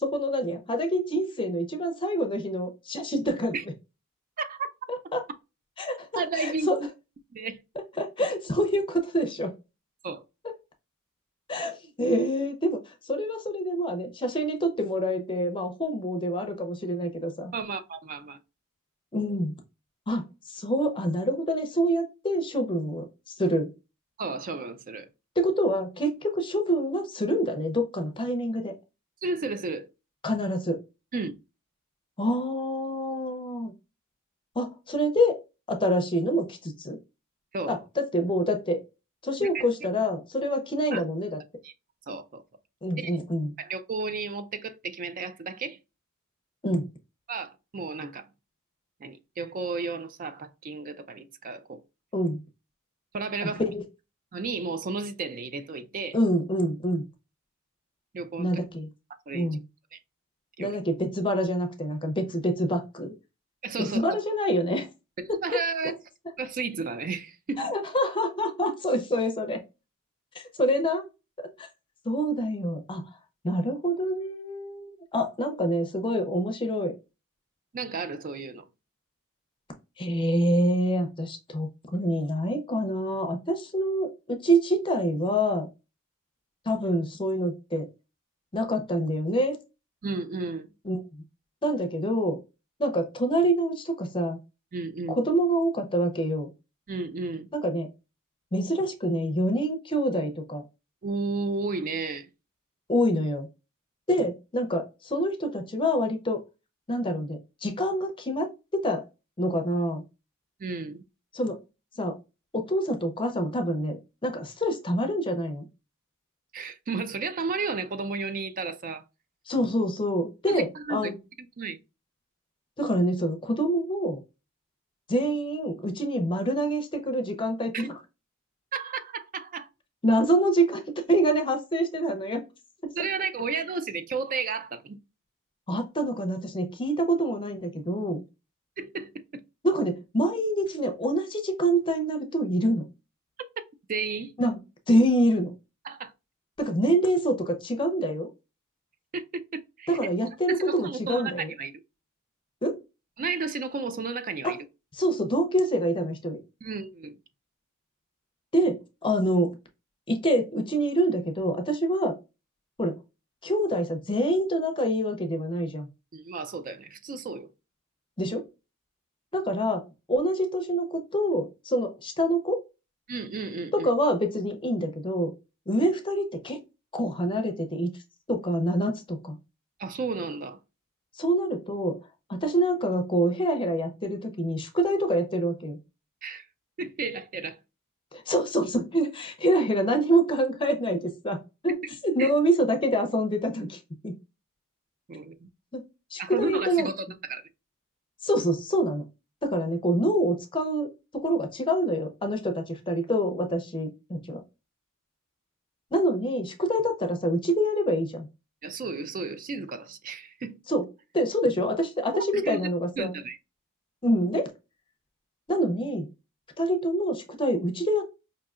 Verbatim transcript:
そこの何、肌着人生の一番最後の日の写真だからね。肌着そね。そういうことでしょ。そう。ええ、でも、それはそれでまあね、写真に撮ってもらえて、まあ、本望ではあるかもしれないけどさ。まあまあまあまあまあ。うん。あ、そう、あ、なるほどね。そうやって処分をする。そう、処分する。ってことは、結局処分はするんだね、どっかのタイミングで。するするする。必ず。うん。ああ。あ、それで新しいのも着つつ。そう。あ、だってもう、だって、年を越したら、それは着ないんだもんね、だって。そうそうそう。うんで、うんうん。旅行に持ってくって決めたやつだけうん。は、もうなんか、何旅行用のさ、パッキングとかに使う、こう、うん。トラベルバッグのに、もうその時点で入れといて、うんうんうん。旅行の時はそれにちょっとね。なんだっけ、別腹じゃなくて、なんか別々バッグ。そうそう別腹じゃないよね。別腹がスイーツだね。それそれそれ。それな。そうだよ。あ、なるほどね。あ、なんかね、すごい面白い。なんかある、そういうの。へえ、私特にないかな。私のうち自体は、多分そういうのってなかったんだよね。うんうん。うん。なんだけど、なんか隣のうちとかさ、うんうん。子供が多かったわけよ。うんうん。なんかね、珍しくね、よにん兄弟とかおー、多いね。多いのよ。で、なんかその人たちは割と、なんだろうね、時間が決まってたのかな。うん。そのさ、お父さんとお母さんも多分ね、なんかストレス溜まるんじゃないの？まあ、そりゃたまるよね、子供よにんいたらさ。そうそうそう。で、あ、だからね、その子供を全員うちに丸投げしてくる時間帯っていうの謎の時間帯がね、発生してたのよ。それはなんか親同士で協定があったの？あったのかな、私ね、聞いたこともないんだけど、なんかね、毎日ね、同じ時間帯になるといるの。全員な、全員いるの。だから年齢層とか違うんだよ。だからやってることも違うんだよ。同い年の子もその中にはいる。そうそう、同級生がいたの、一人。うんうん。で、あの、いて、うちにいるんだけど、私は、ほら、兄弟さ、全員と仲いいわけではないじゃん。まあそうだよね。普通そうよ。でしょ？だから、同じ年の子と、その下の子うんうんうんとかは別にいいんだけど、上二人って結構離れてて、いつつとかななつとか。あ、そうなんだ。そうなると、私なんかがこう、ヘラヘラやってる時に、宿題とかやってるわけよ。ヘラヘラ。そうそうそう。ヘラヘラ何も考えないでさ、脳みそだけで遊んでた時に。うん、宿題遊ぶのが仕事だったからね。そうそう、そうなの。だからね、こう脳を使うところが違うのよ。あの人たち二人と私たちは。なのに、宿題だったらさ、うちでやればいいじゃん。いや、そうよ、そうよ。静かだし。そう。で、そうでしょ？私、私みたいなのがさ、うんね。なのに、二人とも宿題うちでやっ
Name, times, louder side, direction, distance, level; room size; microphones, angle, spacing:
voice 1, 0.0-3.5 5.1-5.2 5.8-6.8 8.0-9.5 11.5-17.5 19.1-19.5 20.1-23.7 25.4-28.7 30.2-30.8 32.2-33.7 34.6-35.4 35.7-37.0 37.7-38.8 39.2-41.4 42.8-43.5 46.6-46.9 52.1-52.4 53.7-53.8 56.1-57.0 58.4-58.9 59.3-59.6 60.6-63.1 63.8-64.9 65.3-65.9 67.6-69.6 70.3-71.0 71.6-71.7 72.0-73.0 73.4-76.9 80.0-85.7 86.7-87.9 88.5-89.6 90.8-91.0 91.6-92.4 92.8-94.4 95.1-96.5 97.5-97.9 98.5-100.6 102.9-103.5 104.1-106.4 106.9-109.0 109.4-110.0 111.3-111.6 112.0-112.2 112.5-115.7 119.5-121.2 122.8-124.2 125.1-127.9 130.0-130.8 131.1-132.4 135.7-138.2 139.6-142.8 144.4-144.6 144.9-145.5 146.6-148.3 149.9-151.5 152.6-152.8 154.4-154.5 154.9-156.4 158.5-159.5 160.1-162.2 162.8-163.0 163.4-165.9 168.2-168.4 169.3-169.8 170.1-172.6 173.7-175.3 175.7-176.6 176.9-177.9 178.3-179.4 181.2-182.0 182.3-185.8 188.1-191.4 191.6-191.8 192.0-194.1 195.7-195.8 196.1-196.9 198.2-199.0 199.4-204.4 205.9-208.3 210.7-210.8 211.1-213.1 214.0-214.5 215.5-216.1 216.6-218.1, equal, 20° left, 0.6 m, -26 dB
voice 2, 4.4-4.7 6.2-6.8 7.3-7.6 10.0-10.2 17.5-18.4 24.2-25.1 29.2-29.9 31.1-31.4 37.5-37.8 39.4-39.6 40.9-41.0 41.6-41.7 42.1-42.4 43.0-43.1 43.6-45.8 47.3-48.3 49.0-51.8 53.1-53.6 54.3-56.2 58.1-58.6 59.3-59.5 59.9-60.0 60.6-60.7 63.6-64.1 65.2-65.9 66.4-67.7 77.7-78.7 90.0-90.7 94.7-95.2 96.9-97.5 101.0-102.3 110.6-111.0 116.5-119.0 120.5-121.1 121.6-121.8 127.7-127.9 128.7-129.7 133.0-135.0 138.8-139.4 143.9-144.3 145.8-146.1 149.1-150.0 150.5-151.7 153.2-154.6 156.6-157.2 166.1-167.5 173.1-173.9 179.8-180.6 186.2-186.5 186.8-187.6 191.7-191.8 192.2-192.3 195.1-195.5 196.2-197.4 208.6-210.6 212.1-212.6 213.0-213.4, right 4 dB, 40° right, 0.4 m, -33 dB
5.3 x 2.7 x 2.3 m
head